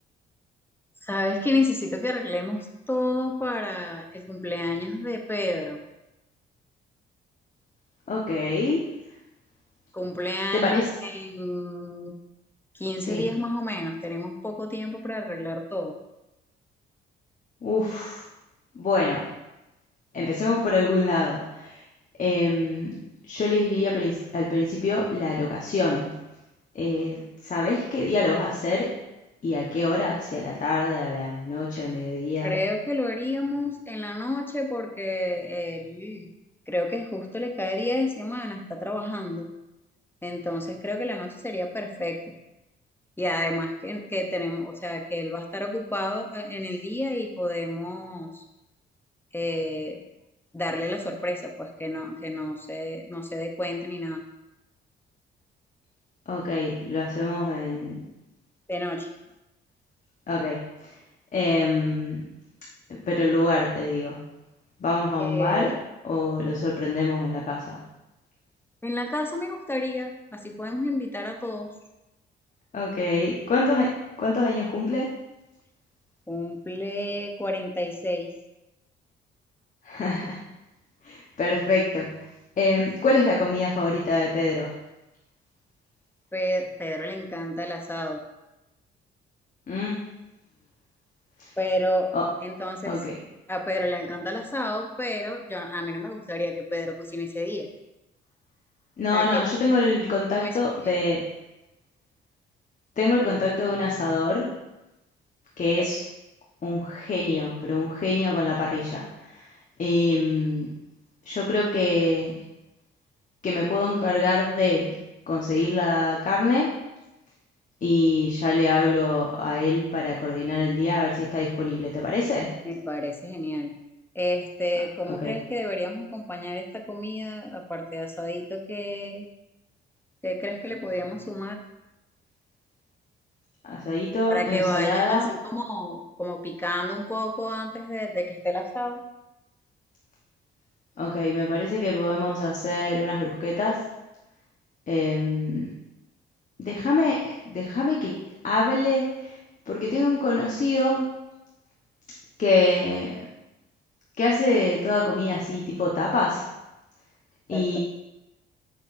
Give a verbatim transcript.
Sabes que necesito que arreglemos todo para el cumpleaños de Pedro. Ok. ¿Te Cumpleaños parece? en quince días Sí. más o menos. Tenemos poco tiempo para arreglar todo. Uf. Bueno, empecemos por algún lado. Em, yo les diría prin- al principio la locación. Eh, ¿sabés qué día lo vas a hacer y a qué hora? Si a la tarde, a la noche, al mediodía. Creo que lo haríamos en la noche porque él creo que justo le cae día de semana, está trabajando. Entonces creo que la noche sería perfecto. Y además que, que tenemos, o sea, que él va a estar ocupado en el día y podemos eh, darle la sorpresa, pues que no, que no se, no se dé cuenta ni nada. Ok, lo hacemos en... De noche. Ok. Em, pero el lugar, te digo. ¿Vamos a un Eh, bar o lo sorprendemos en la casa? en la casa me gustaría, así podemos invitar a todos. Ok. ¿Cuántos, a- cuántos años cumple? Cumple cuarenta y seis. Perfecto. Em, ¿cuál es la comida favorita de Pedro? Pe- Pedro le encanta el asado. ¿Mm? Pero Oh, ok. entonces a Pedro le encanta el asado, pero yo, a mí no me gustaría que Pedro cocine ese día. O No, sea, no, yo que tengo el cocine ese contacto día. de... Tengo el contacto de un asador que es un genio, pero un genio con la parrilla. Em, yo creo que, que me puedo encargar de conseguir la carne y ya le hablo a él para coordinar el día a ver si está disponible. ¿Te parece? Me parece genial. Este, ¿cómo Ok. crees que deberíamos acompañar esta comida, aparte de asadito, que, qué crees que le podríamos sumar Asadito, para que vaya ensalada. así como, como picando un poco antes de, de que esté el asado? Ok, me parece que podemos hacer unas brusquetas. Em, déjame, déjame que hable, porque tengo un conocido que, que hace toda comida así, tipo tapas. Y, Perfecto.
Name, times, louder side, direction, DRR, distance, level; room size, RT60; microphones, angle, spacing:
voice 1, 1.0-5.8 9.9-12.2 12.7-15.9 32.4-36.3 36.7-39.5 40.2-42.3 43.2-48.4 49.3-50.0 50.5-54.2 58.7-59.1 65.2-65.8 68.8-71.7 76.3-78.3 86.3-88.2 91.6-92.1 92.4-93.0 93.5-97.7 99.1-99.8 100.3-101.0 122.6-123.8 124.1-129.3 130.2-131.6 134.3-139.0 157.5-157.8, left 1 dB, 10° left, 3 dB, 0.7 m, -30 dB
voice 2, 8.1-8.9 10.5-10.9 13.1-13.2 17.6-18.2 18.7-19.3 20.1-21.8 22.2-22.9 23.3-26.2 26.7-28.9 29.4-32.6 56.3-58.0 60.3-60.6 61.3-62.3 62.9-64.2 64.8-65.7 66.0-67.8 72.7-73.9 74.2-75.1 79.8-80.4 81.0-82.2 82.6-84.7 89.7-90.0 91.4-91.5 92.1-92.3 92.9-93.2 99.0-101.2 103.0-104.5 105.6-106.0 106.6-109.5 109.8-110.7 111.2-112.4 113.4-115.0 115.3-116.7 117.8-122.5 125.2-125.4 133.6-135.3 141.0-143.8 144.9-145.7 146.6-148.2 148.4-149.4 149.7-151.0 152.4-153.1 154.2-156.5 157.5-157.8, left 2 dB, 40° left, -3 dB, 1.1 m, -25 dB
7.4 x 6.3 x 2.6 m, 0.96 s
cardioid pair, 90°, 20 cm